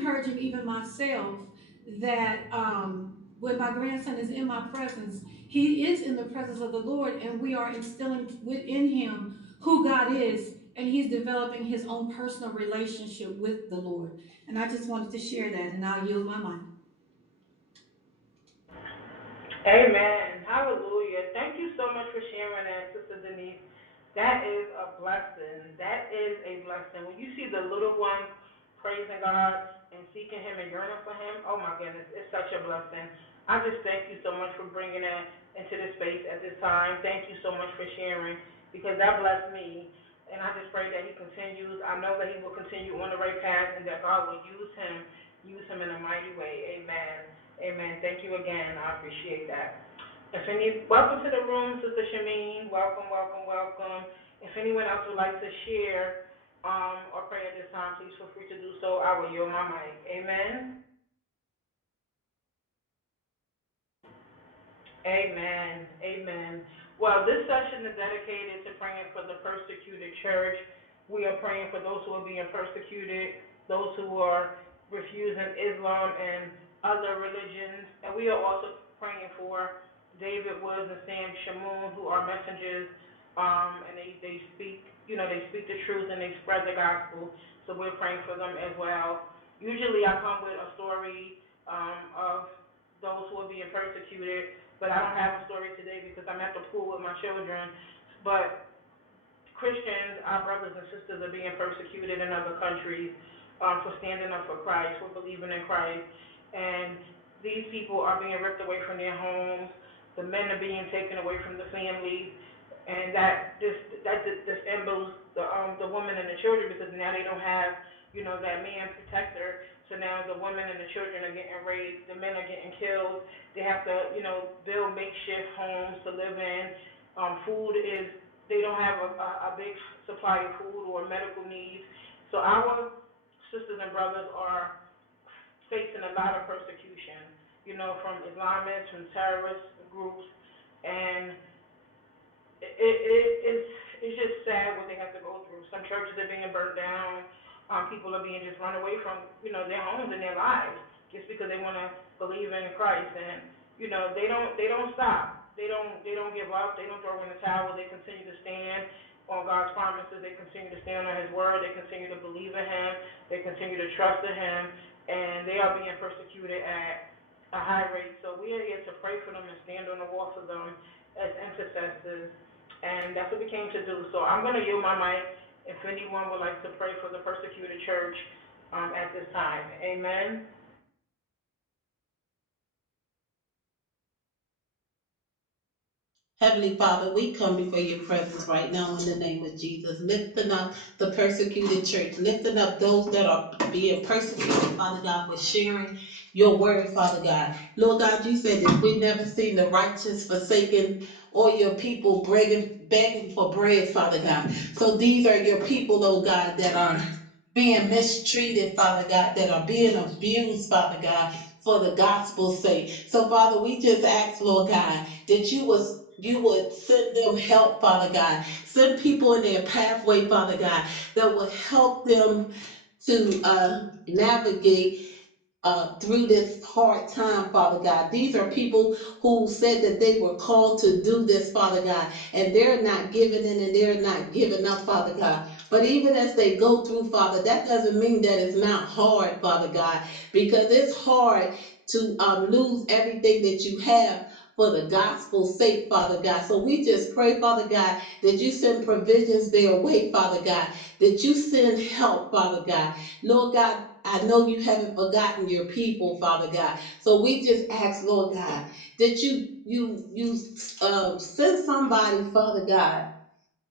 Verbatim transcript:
Encouraging even myself that um, when my grandson is in my presence, he is in the presence of the Lord, and we are instilling within him who God is, and he's developing his own personal relationship with the Lord. And I just wanted to share that, and I'll yield my mic. Amen. Hallelujah. Thank you so much for sharing that, Sister Denise. That is a blessing. That is a blessing. When you see the little ones praising God and seeking him and yearning for him, oh my goodness, it's such a blessing. I just thank you so much for bringing that into the space at this time. Thank you so much for sharing, because that blessed me. And I just pray that he continues. I know that he will continue on the right path, and that God will use him, use him in a mighty way. Amen. Amen. Thank you again. I appreciate that. If any, welcome to the room, Sister Shameen. Welcome, welcome, welcome. If anyone else would like to share um, or pray at this time, please feel free to do so. I will yield my mic. Amen. Amen. Amen. Well, this session is dedicated to praying for the persecuted church. We are praying for those who are being persecuted, those who are refusing Islam and other religions. And we are also praying for David Woods and Sam Shamoon, who are messengers, um, and they, they speak, you know, they speak the truth and they spread the gospel. So we're praying for them as well. Usually I come with a story um, of those who are being persecuted, but I don't have a story today because I'm at the pool with my children. But Christians, our brothers and sisters, are being persecuted in other countries um, for standing up for Christ, for believing in Christ. And these people are being ripped away from their homes. The men are being taken away from the families, and that this that dissembles the um the women and the children, because now they don't have, you know, that man protector. So now the women and the children are getting raped, the men are getting killed. They have to, you know, build makeshift homes to live in. Um, food is, they don't have a, a, a big supply of food or medical needs. So our sisters and brothers are facing a lot of persecution, you know, from Islamists, from terrorist groups, and it, it, it's, it's just sad what they have to go through. Some churches are being burnt down. Um, people are being just run away from, you know, their homes and their lives just because they want to believe in Christ. And, you know, they don't they don't stop. They don't they don't give up. They don't throw in the towel. They continue to stand on God's promises. They continue to stand on his word. They continue to believe in him. They continue to trust in him. And they are being persecuted at a high rate. So we are here to pray for them and stand on the wall for them as intercessors. And that's what we came to do. So I'm going to yield my mic if anyone would like to pray for the persecuted church um, at this time. Amen. Heavenly Father, we come before your presence right now in the name of Jesus, lifting up the persecuted church, lifting up those that are being persecuted, Father God, for sharing your word, Father God. Lord God, you said that we never seen the righteous forsaken or your people begging, begging for bread, Father God. So these are your people, oh God, that are being mistreated, Father God, that are being abused, Father God, for the gospel's sake. So, Father, we just ask, Lord God, that you was you would send them help, Father God. Send people in their pathway, Father God, that will help them to uh, navigate Uh, through this hard time, Father God. These are people who said that they were called to do this, Father God, and they're not giving in and they're not giving up, Father God. But even as they go through, Father, that doesn't mean that it's not hard, Father God, because it's hard to um, lose everything that you have for the gospel's sake, Father God. So we just pray, Father God, that you send provisions their way, Father God, that you send help, Father God. Lord God, I know you haven't forgotten your people, Father God. So we just ask, Lord God, that you you you um, send somebody, Father God,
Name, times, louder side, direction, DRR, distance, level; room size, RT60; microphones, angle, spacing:
voice 1, 0.0-10.5 10.7-16.6, right 2 dB, 20° right, -2 dB, 0.7 m, -30 dB
voice 2, 18.7-28.5 28.8-29.6 29.9-35.2 35.5-39.8 40.3-56.1 56.6-60.7 64.0-70.8 71.1-73.3 73.7-74.6 74.9-76.5 76.8-78.6 79.0-79.7 80.2-89.2 89.6-91.3 91.7-92.4 93.0-98.5 99.5-128.1 128.5-132.8 133.4-134.7 135.3-137.3 137.7-141.3 142.6-150.8 151.1-151.9 152.2-153.4 153.8-155.3 155.6-167.0 167.5-172.3 172.6-180.7, left 1 dB, 20° left, -2 dB, 0.7 m, -32 dB
voice 3, 186.4-193.4 193.7-202.6 202.9-207.1 207.5-215.9 216.2-225.2 225.6-253.8 254.0-263.0, right 2 dB, 65° right, -6 dB, 1.2 m, -23 dB
2.8 x 2.3 x 3.0 m, 0.62 s
wide cardioid pair, 100°, 33 cm